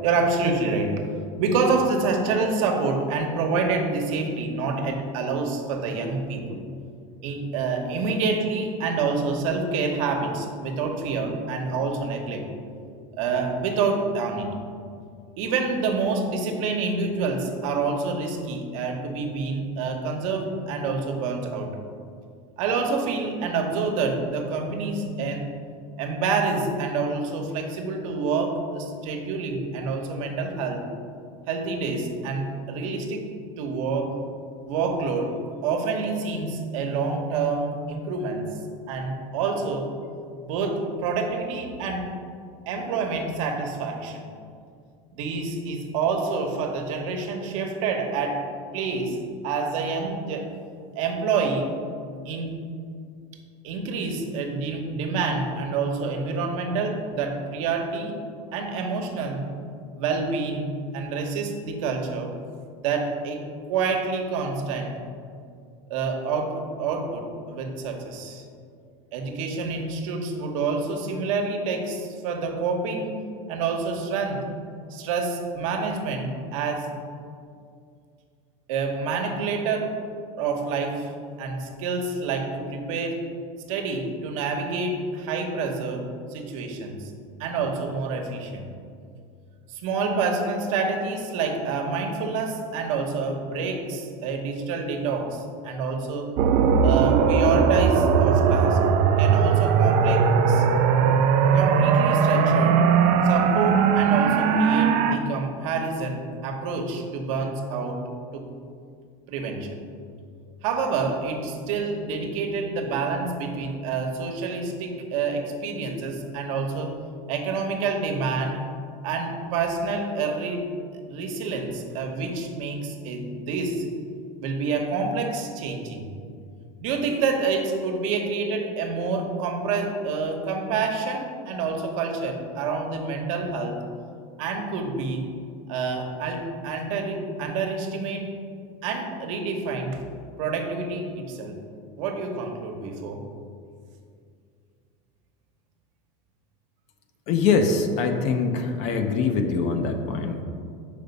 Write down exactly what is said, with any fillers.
You're absolutely right. Because of the structural support and provided the safety not it allows for the young people I- uh, immediately and also self-care habits without fear and also neglect uh, without on it. Even the most disciplined individuals are also risky uh, to be being uh, conserved and also burnt out. I'll also feel and observe that the companies and embarrassed and are also flexible to work scheduling and also mental health, healthy days and realistic to work workload often seems a long-term improvements and also both productivity and employment satisfaction. This is also for the generation shifted at place as a young ge- employee in increase uh, de- demand and also environmental that priority and emotional well-being and resist the culture that a quietly constant uh, output, output with success. Education institutes would also similarly text for the coping and also strength, stress management as a manipulator of life and skills like to prepare study to navigate high pressure situations and also more efficient. Small personal strategies like uh, mindfulness and also breaks, a digital detox, and also uh, prioritize of task can also complex, completely structured, support, and also create the comparison approach to burns out to prevention. However, it still dedicated the balance between uh, socialistic uh, experiences and also economical demand and personal uh, re- resilience, uh, which makes it this will be a complex changing. Do you think that it would be a created a more compre- uh, compassion and also culture around the mental health and could be uh, al- under- underestimate and redefine productivity itself? What do you conclude before? Yes, I think I agree with you on that point.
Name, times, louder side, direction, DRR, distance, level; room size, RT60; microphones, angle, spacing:
voice 1, 0.0-1.0 1.4-6.6 7.2-12.4 13.2-14.5 15.4-21.7 22.6-25.5 26.0-30.8 31.5-33.3 33.6-34.2 34.7-38.5 38.9-39.9 40.4-42.2 42.7-44.3 45.1-49.2 49.4-50.5 50.9-51.7 52.2-52.6 53.6-58.2 58.5-59.5 59.9-62.3 62.8-64.9 65.9-68.4 69.1-74.5 74.9-77.0 78.7-80.0 80.4-81.1 81.4-83.2 83.7-87.1 87.4-88.7 89.7-96.4 96.8-98.9 99.2-100.6 101.5-102.8 103.2-108.0 108.3-108.5 109.3-109.8 110.6-117.0 117.3-118.7 119.0-120.7 121.0-123.8 124.4-126.1 126.8-133.8 134.4-135.2 135.7-138.3 138.8-140.0 140.4-141.6 142.0-143.2, right 4 dB, 75° right, 4 dB, 1.0 m, -27 dB
sound 1, 96.4-105.2, right 6 dB, 45° right, 0.4 m, -19 dB
voice 2, 147.3-150.4, left 4 dB, 45° left, 6 dB, 0.6 m, -23 dB
5.9 x 5.1 x 5.2 m, 2.3 s
supercardioid pair, 160°, 17 cm